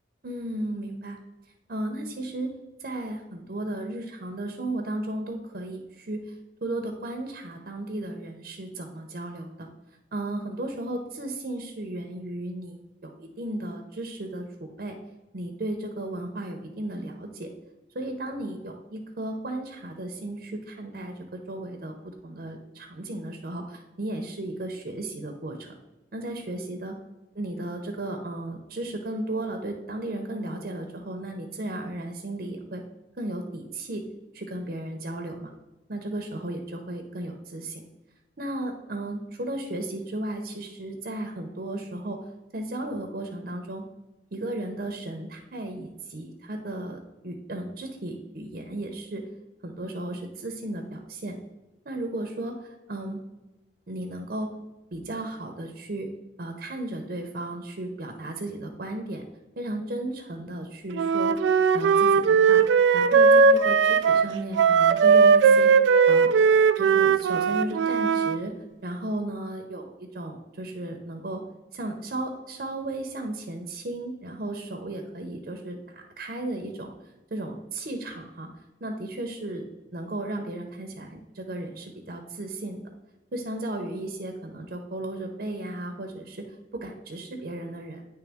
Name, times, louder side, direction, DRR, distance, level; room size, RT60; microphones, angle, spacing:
voice 1, 0.2-1.2 1.7-2.5 2.8-6.3 6.6-9.7 10.1-15.0 15.3-17.5 17.9-25.7 26.1-26.9 27.4-32.8 33.2-34.0 34.3-35.5 35.9-37.8 38.4-42.2 42.5-43.8 44.3-49.2 49.6-51.4 51.8-53.2 53.9-54.5 54.9-56.1 56.4-59.2 59.6-62.6 62.9-65.7 66.1-66.3 66.8-68.5 68.8-71.4 71.7-78.5 78.8-79.6 79.9-82.8 83.3-86.5 86.7-88.0, right 1 dB, 55° right, 4 dB, 0.7 m, -35 dB
Wind instrument woodwind instrument, 61.0-68.4, right 5 dB, 90° right, 0.3 m, -19 dB
9.6 x 3.3 x 3.5 m, 1.0 s
head